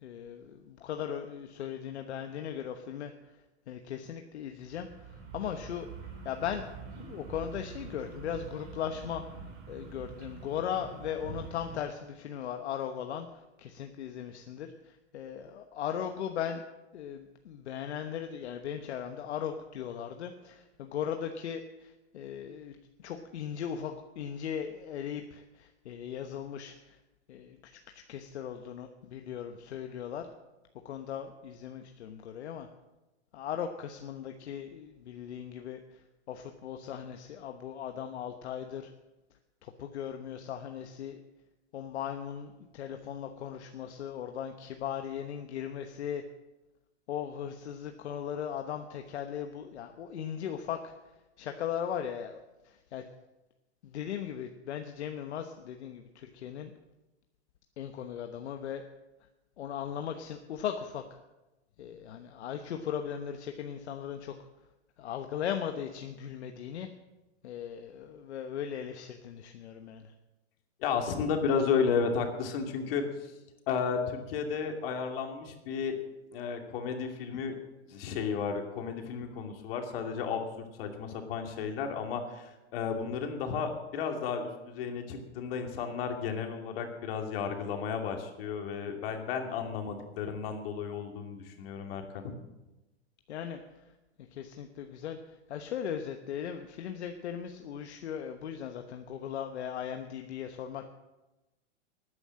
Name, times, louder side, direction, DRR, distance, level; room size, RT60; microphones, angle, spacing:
voice 1, 0.0-3.1 3.7-4.9 5.3-5.9 6.2-6.7 7.0-9.4 9.7-13.3 13.6-16.6 16.9-22.8 23.0-27.0 27.3-27.6 27.9-30.3 30.8-32.7 33.3-38.9 39.6-41.2 41.7-46.2 47.1-50.9 51.4-52.4 52.6-53.0 53.8-56.7 57.8-58.8 59.6-61.0 61.8-64.3 65.0-66.9 67.4-70.1 93.3-93.6 94.3-95.2 95.5-100.9, left 9 dB, 75° left, 6 dB, 1.2 m, -38 dB
sound 1, 4.6-11.8, right 5 dB, 40° right, 3.9 m, -45 dB
voice 2, 70.8-73.0 73.7-75.9 76.3-77.5 77.9-80.4 80.8-92.3, left 6 dB, 55° left, 4 dB, 2.7 m, -33 dB
13.0 x 9.8 x 7.6 m, 1.1 s
hypercardioid pair, 135°, 34 cm